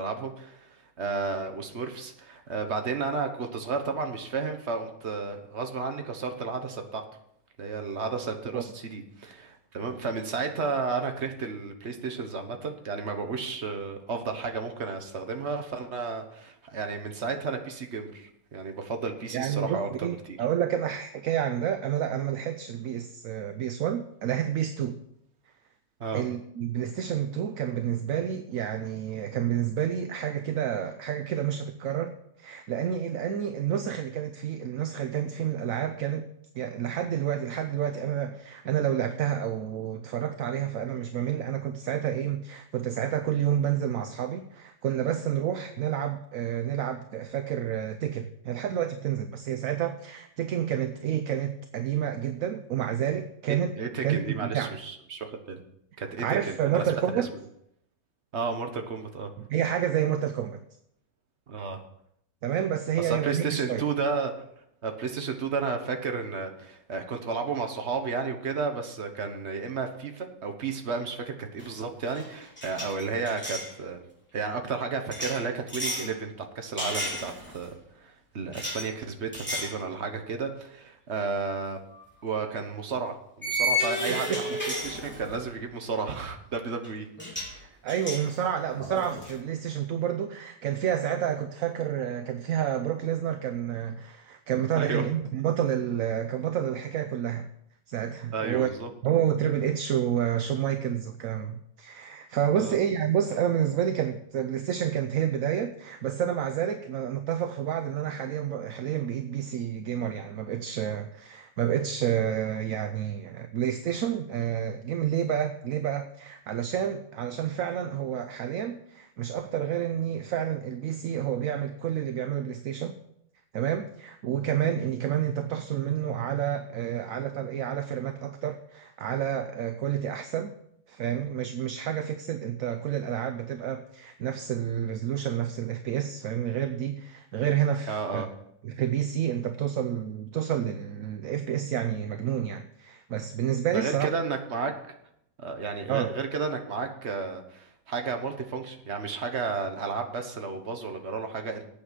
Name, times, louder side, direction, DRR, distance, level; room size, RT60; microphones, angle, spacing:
voice 1, 0.0-7.0 7.6-20.4 26.0-26.2 53.5-55.6 56.0-57.2 58.3-59.3 61.5-61.8 63.0-64.3 64.8-74.0 74.3-77.7 78.0-81.8 82.2-84.5 84.8-87.1 94.7-95.1 98.3-98.9 102.5-102.8 137.9-138.3 143.7-144.7 145.4-151.6, right 4 dB, 50° right, 5 dB, 1.5 m, -32 dB
voice 2, 19.3-25.0 26.1-53.7 54.0-54.8 56.2-57.3 59.5-60.6 62.4-63.8 84.1-84.6 87.6-97.5 97.9-98.7 99.0-122.9 123.5-130.5 130.9-138.2 138.6-144.1 145.9-146.2, right 10 dB, 70° right, 8 dB, 1.1 m, -29 dB
sound 1, 71.6-71.8 72.1-73.7 75.1-76.1 76.8-77.6 78.5-78.9 79.3-79.8 80.2-80.4 81.9-82.0 83.4-85.5 86.8-86.9 87.2-87.6 87.9-89.4, equal, 5° left, 3.6 m, -32 dB
8.7 x 6.8 x 8.1 m, 0.75 s
omnidirectional pair, 1.6 m